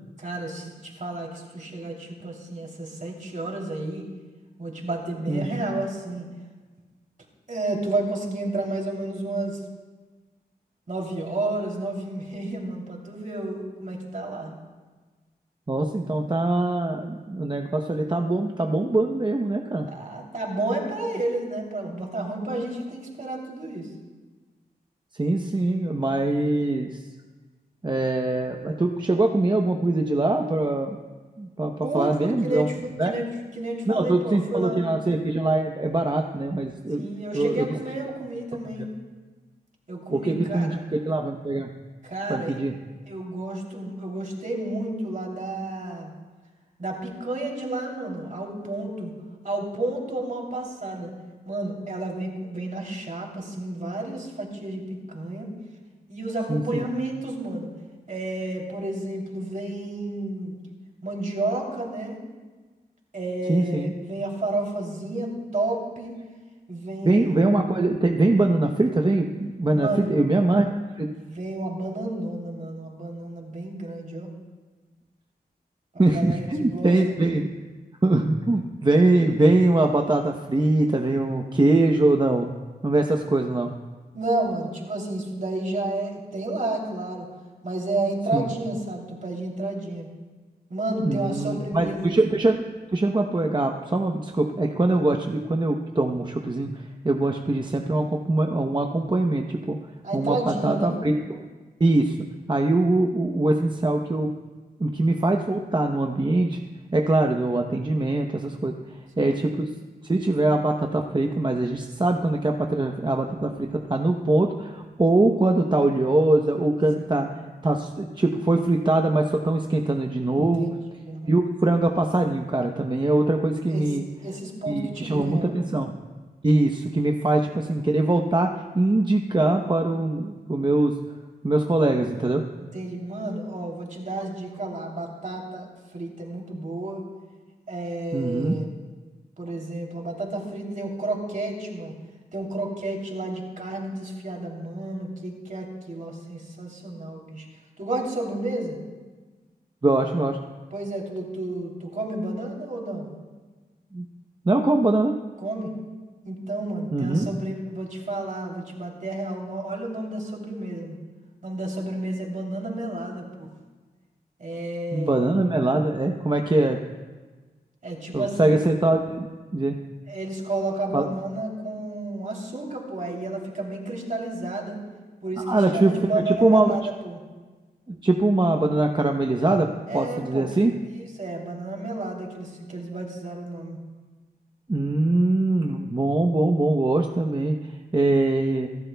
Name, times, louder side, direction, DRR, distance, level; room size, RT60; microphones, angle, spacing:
voice 1, 0.2-4.0 4.6-6.3 7.5-9.6 10.9-14.6 19.9-23.9 31.8-32.8 33.0-33.3 33.5-34.9 37.0-38.9 39.9-40.8 42.0-42.6 43.1-46.1 46.8-49.1 49.4-51.1 51.5-55.5 56.1-57.7 58.1-60.6 61.0-62.2 63.1-66.2 66.7-67.4 69.7-70.1 70.4-70.5 71.1-74.3 76.0-77.0 84.1-87.3 87.6-90.1 90.7-92.1 94.8-95.0 100.0-101.0 109.2-109.3 117.0-117.3 120.3-120.7 120.9-121.5 123.7-123.8 124.2-125.5 132.7-135.7 135.9-137.0 137.7-138.7 139.4-141.9 142.3-147.5 147.8-148.8 150.7-153.1 155.4-155.7 156.2-161.0 161.4-163.5 164.4-165.2 167.8-168.5 170.1-174.8 175.2-177.2 179.9-180.5 180.8-183.8, right 2 dB, 50° right, 0 dB, 3.2 m, -31 dB
voice 2, 15.7-19.9 25.2-27.0 27.8-31.0 31.4-32.7 33.0-33.1 33.9-37.1 37.3-37.7 38.7-38.9 40.1-41.7 42.3-42.7 56.5-56.9 63.5-63.9 67.0-71.1 76.0-77.5 78.0-82.5 82.8-83.7 88.3-88.5 91.0-99.8 100.1-101.1 101.8-102.2 102.5-104.3 104.8-106.6 106.9-109.7 110.0-117.3 117.6-120.7 121.3-124.0 124.7-125.9 126.4-130.9 131.4-132.4 138.1-138.6 149.8-150.4 153.9-154.1 154.4-155.1 156.9-157.3 164.9-166.8 168.1-169.8 170.9-171.0 175.5-176.8 177.9-180.7 184.7-188.7, right 2 dB, 25° right, 3 dB, 0.9 m, -23 dB
27.5 x 12.0 x 2.3 m, 1.3 s
wide cardioid pair, 75°, 17 cm